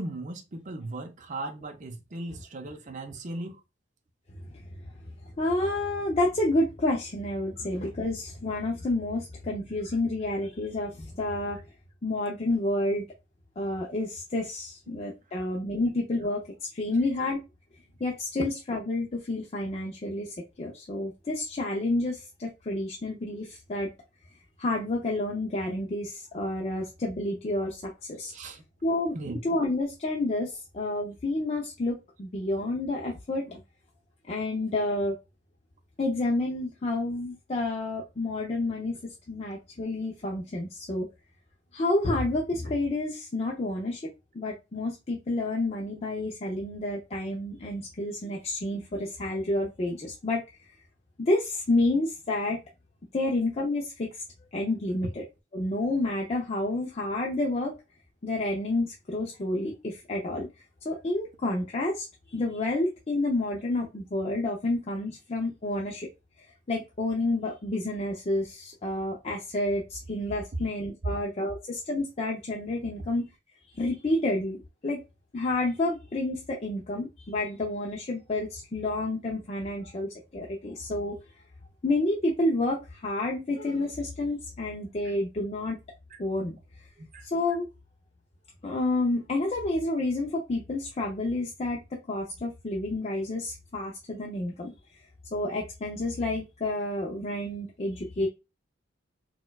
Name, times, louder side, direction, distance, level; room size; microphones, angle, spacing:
voice 1, 0.0-3.6 15.4-15.5 28.3-28.6 29.1-29.4 53.2-53.3 85.0-85.1 86.1-86.2 87.0-87.3, right 2 dB, 40° right, 0.5 m, -38 dB
voice 2, 5.4-11.6 12.0-13.0 13.6-17.4 18.0-23.9 24.6-28.3 28.8-29.2 29.4-33.6 34.3-35.2 36.0-41.1 41.7-50.7 51.2-52.6 53.1-54.2 54.5-55.2 55.5-57.7 58.2-60.5 60.8-66.1 66.7-73.3 73.7-75.0 75.3-81.2 81.8-85.8 86.2-86.6 87.2-87.7 88.6-94.7 95.3-98.3, left 2 dB, 35° left, 0.5 m, -29 dB
4.2 x 2.3 x 2.2 m
head